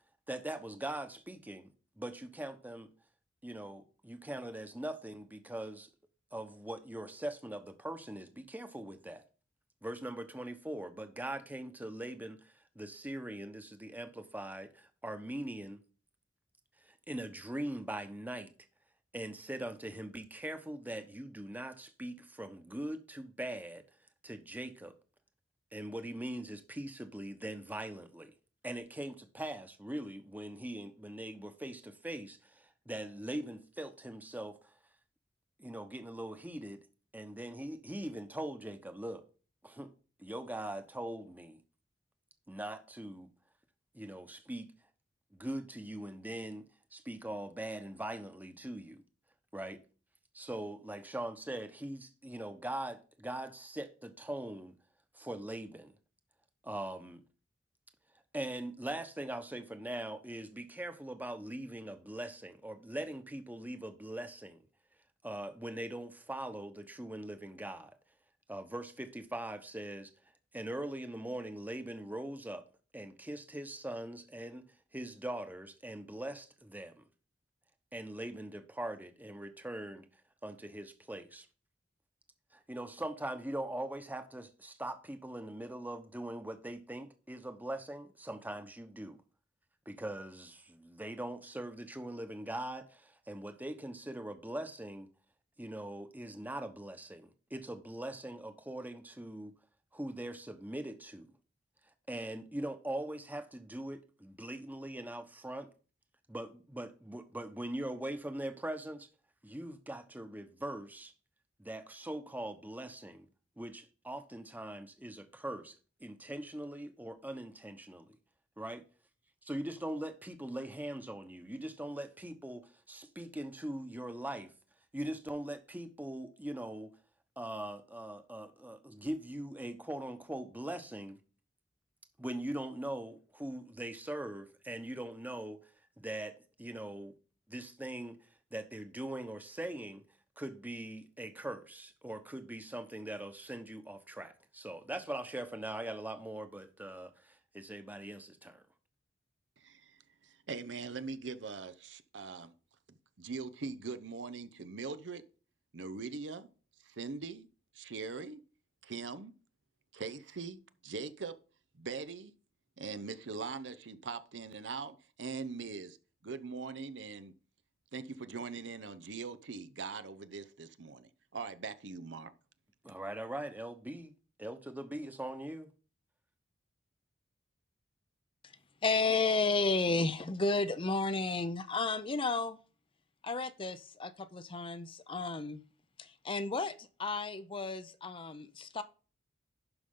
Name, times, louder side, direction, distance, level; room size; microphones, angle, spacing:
voice 1, 0.3-1.7 2.0-2.9 3.4-5.9 6.3-9.2 9.8-15.8 16.8-18.5 19.1-23.8 24.2-24.9 25.7-28.3 28.6-34.7 35.6-36.8 37.1-39.2 39.6-39.9 40.2-41.6 42.5-43.3 43.9-44.7 45.3-46.7 46.9-49.0 49.5-49.8 50.3-54.7 55.1-55.9 56.6-57.2 58.3-64.6 65.2-67.9 68.5-70.1 70.5-72.6 72.9-74.6 74.9-77.0 77.9-80.1 80.4-81.5 82.5-89.2 89.9-95.1 95.6-99.5 99.9-101.3 102.1-105.7 106.3-109.1 109.4-111.1 111.6-113.3 113.6-118.1 118.6-118.8 119.4-124.5 124.9-126.9 127.4-131.2 132.2-135.6 136.0-137.1 137.5-138.2 138.5-140.0 140.4-148.6 172.8-174.1 174.4-175.7, right 1 dB, 10° right, 1.0 m, -41 dB
voice 2, 149.6-152.5 153.2-155.2 155.7-156.5 156.8-157.5 157.7-158.4 158.8-159.4 159.9-161.4 161.7-162.3 162.8-166.0 166.2-167.3 167.9-172.3, right 4 dB, 80° right, 0.7 m, -42 dB
voice 3, 178.8-182.6 183.2-185.6 186.0-188.8, left 3 dB, 30° left, 0.5 m, -32 dB
11.5 x 5.4 x 3.7 m
head